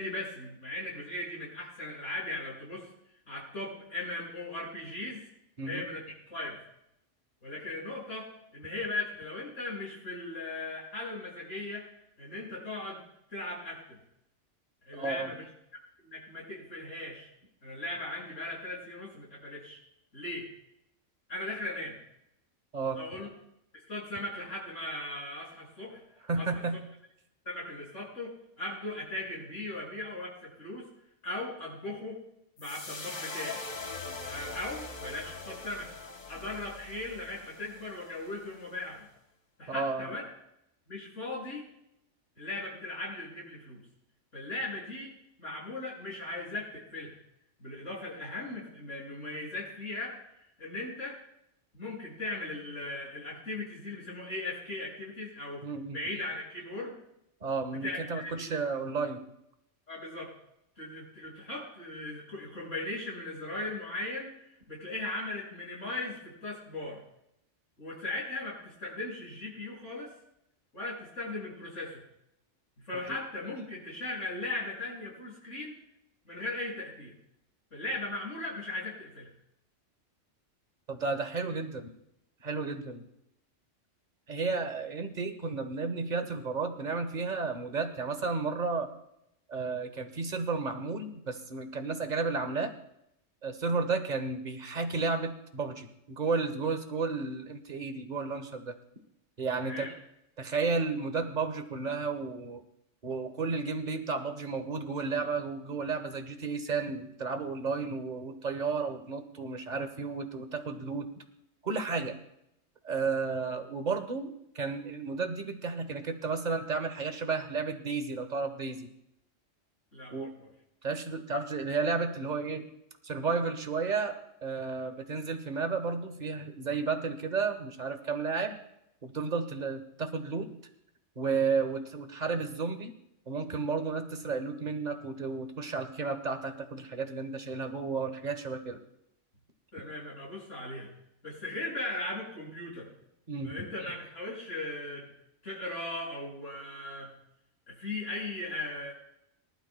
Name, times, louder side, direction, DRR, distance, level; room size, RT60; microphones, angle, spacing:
voice 1, 0.0-2.9 3.3-5.2 5.7-6.0 6.3-6.6 7.4-11.9 12.2-13.0 13.3-14.0 14.8-15.5 16.0-17.3 17.6-19.8 20.1-20.5 21.3-22.0 23.0-23.3 23.7-26.0 26.4-26.6 27.4-30.8 31.2-32.2 32.6-33.6 34.3-35.9 36.3-39.1 39.6-40.2 40.9-41.7 42.4-43.8 44.3-45.1 45.4-47.2 47.6-50.1 50.6-51.2 51.7-56.9 57.8-58.5 59.9-60.3 60.8-64.3 64.7-67.0 67.8-70.1 70.7-72.0 72.8-75.8 76.2-77.1 77.7-79.3 99.6-99.9 119.9-120.5 139.7-140.9 141.2-142.9 143.4-145.1 145.4-147.1 147.7-148.9, left 2 dB, 85° left, -4 dB, 6.5 m, -38 dB
voice 2, 14.9-15.3 22.7-23.2 26.3-26.8 39.7-40.1 55.6-56.0 57.4-59.3 73.1-73.2 80.9-81.9 82.4-83.0 84.3-88.9 89.5-92.7 93.4-98.7 99.4-99.9 100.4-102.6 103.0-111.1 111.6-112.2 112.8-118.9 120.1-120.3 120.8-122.7 123.0-128.6 129.0-130.5 131.2-132.9 133.3-138.8 143.3-143.7, right 4 dB, 40° right, 7 dB, 1.4 m, -32 dB
sound 1, 32.6-38.9, left 3 dB, 40° left, 1.1 m, -42 dB
23.5 x 12.0 x 2.3 m, 0.81 s
omnidirectional pair, 1.3 m